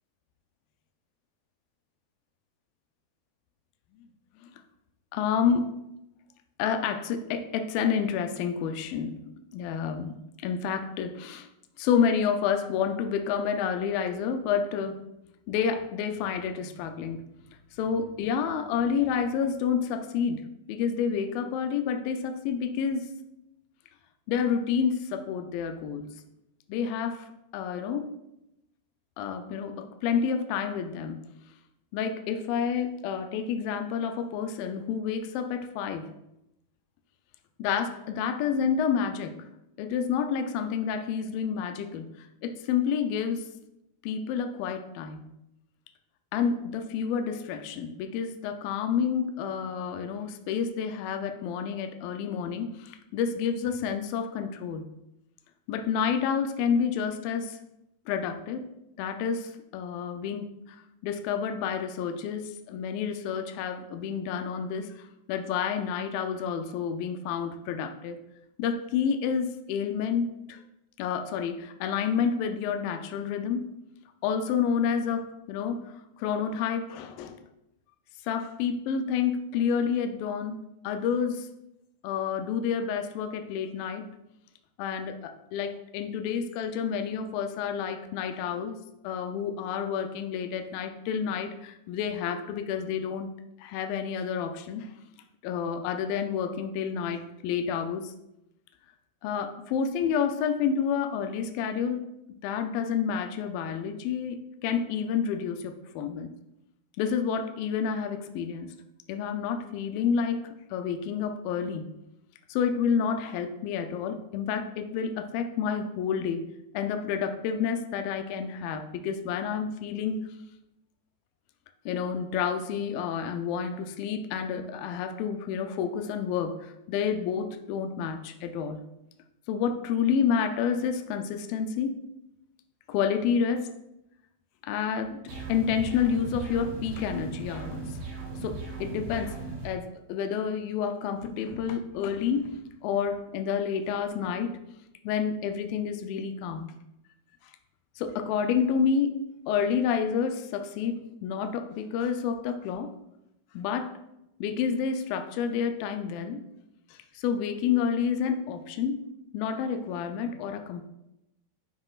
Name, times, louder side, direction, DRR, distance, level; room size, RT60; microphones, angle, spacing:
voice 1, 5.1-5.8 6.6-9.2 9.5-11.5 11.8-15.0 15.5-17.2 17.7-20.4 20.7-23.0 24.3-26.1 26.7-28.1 29.2-31.2 31.9-36.1 37.6-39.4 39.8-43.5 44.0-45.3 46.3-54.9 55.7-57.6 58.1-58.7 59.0-68.2 68.6-70.6 71.0-73.6 74.2-77.4 78.2-80.6 80.8-81.5 82.0-84.1 84.8-88.8 89.0-93.3 93.6-94.9 95.4-98.1 99.2-102.0 102.4-106.3 107.0-108.7 109.1-111.9 112.5-116.4 116.7-120.2 121.9-128.8 129.5-131.9 132.9-133.7 134.6-135.2 135.5-138.0 138.4-142.5 142.8-144.6 145.0-146.7 148.0-149.1 149.5-152.9 153.5-153.9 154.4-156.4 156.9-159.0 159.3-160.9, left 7 dB, 85° left, 7 dB, 2.0 m, -29 dB
sound 1, 135.3-139.7, right 3 dB, 80° right, 4.9 m, -37 dB
12.0 x 5.7 x 2.4 m, 0.87 s
omnidirectional pair, 4.8 m